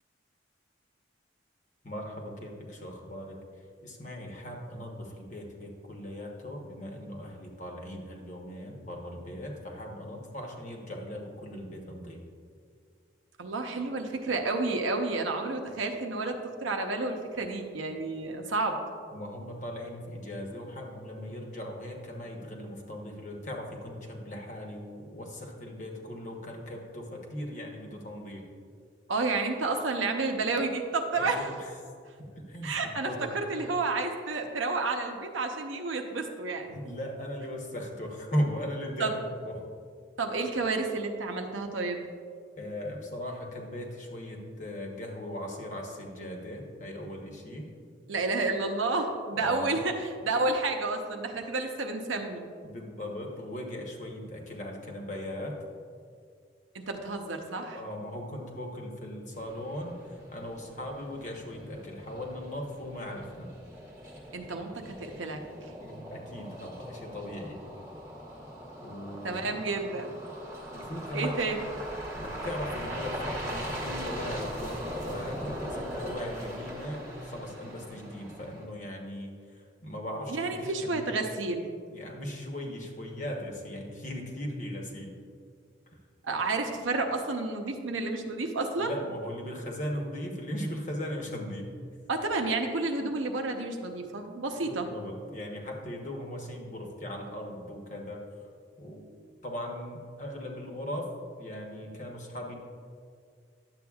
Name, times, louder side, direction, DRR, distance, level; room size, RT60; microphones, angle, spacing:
voice 1, 1.8-3.4 3.8-12.2 19.1-28.4 31.1-31.7 32.2-33.3 36.7-39.6 42.6-47.7 49.4-49.8 52.6-55.6 57.7-63.5 65.8-67.6 68.8-69.5 70.7-71.5 72.1-81.1 81.9-85.1 85.9-86.0 88.8-91.7 94.6-98.2 98.8-99.1 99.4-101.1 101.4-102.5, equal, 40° left, 0 dB, 1.0 m, -38 dB
voice 2, 13.4-18.8 29.1-31.5 32.6-36.7 39.0-39.2 40.2-42.0 48.1-49.9 50.2-52.5 56.7-57.8 64.3-65.4 69.2-70.2 71.1-71.7 80.3-81.6 86.2-88.9 92.1-94.9, right 3 dB, 85° right, 3 dB, 0.8 m, -30 dB
sound 1, 59.3-78.7, equal, 15° right, 1.1 m, -40 dB
10.5 x 7.8 x 2.4 m, 2.2 s
head